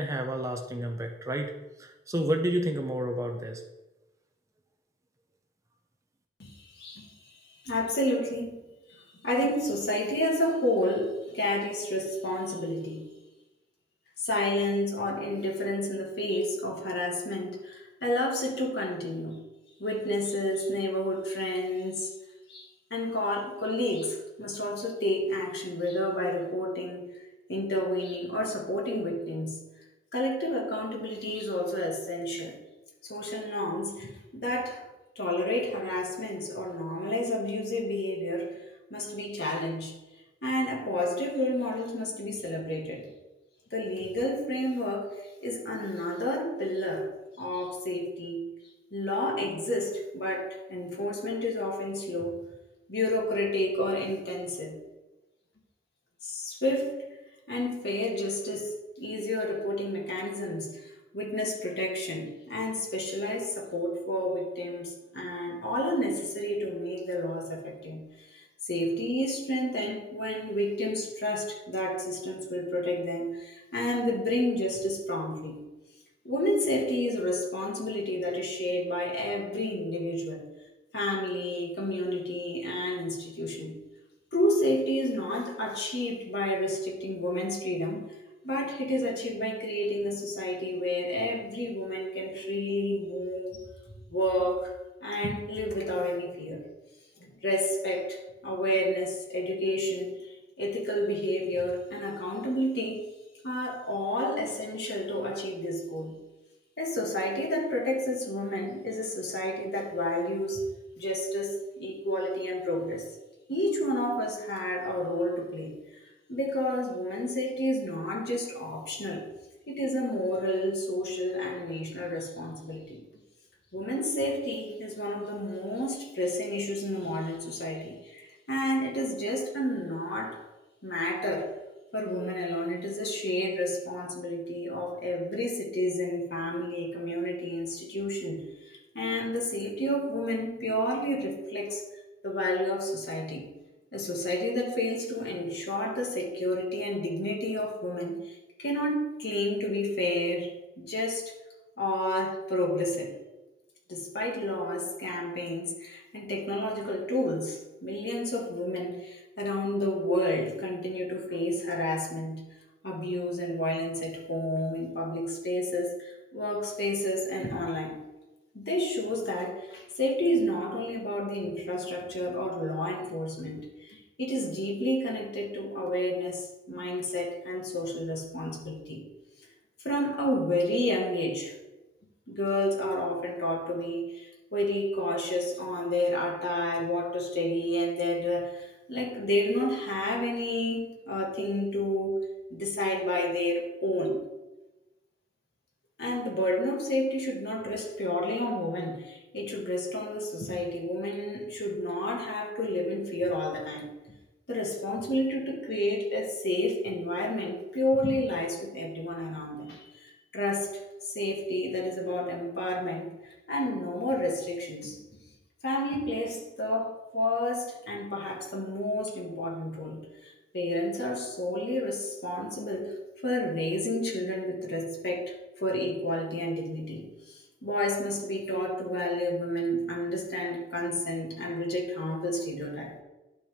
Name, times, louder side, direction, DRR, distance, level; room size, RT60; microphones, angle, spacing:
voice 1, 0.0-1.5 1.8-3.6, equal, 15° right, 5 dB, 0.6 m, -30 dB
voice 2, 6.4-7.4 7.6-8.5 8.9-13.1 14.2-19.4 19.8-22.1 22.5-22.6 22.9-27.0 27.5-29.6 30.1-32.6 33.0-34.9 35.2-38.6 38.9-39.9 40.4-43.1 43.7-47.1 47.4-48.5 48.9-52.4 52.9-54.8 56.2-57.0 57.5-68.0 68.3-75.6 76.2-80.5 80.9-83.8 84.3-88.0 88.4-93.6 94.1-94.7 95.0-96.6 97.2-103.1 103.4-106.2 106.8-110.6 111.0-113.1 113.5-115.8 116.3-119.3 119.7-123.0 123.7-130.4 130.8-131.5 131.9-141.8 142.2-143.4 143.9-151.3 151.8-153.1 153.9-162.4 162.8-168.0 168.5-179.0 179.8-181.5 182.3-192.2 192.5-194.2 196.0-203.9 204.5-213.1 213.5-215.0 215.6-233.0, left 1 dB, 70° left, -1 dB, 2.1 m, -30 dB
12.0 x 4.4 x 3.6 m, 1.0 s
head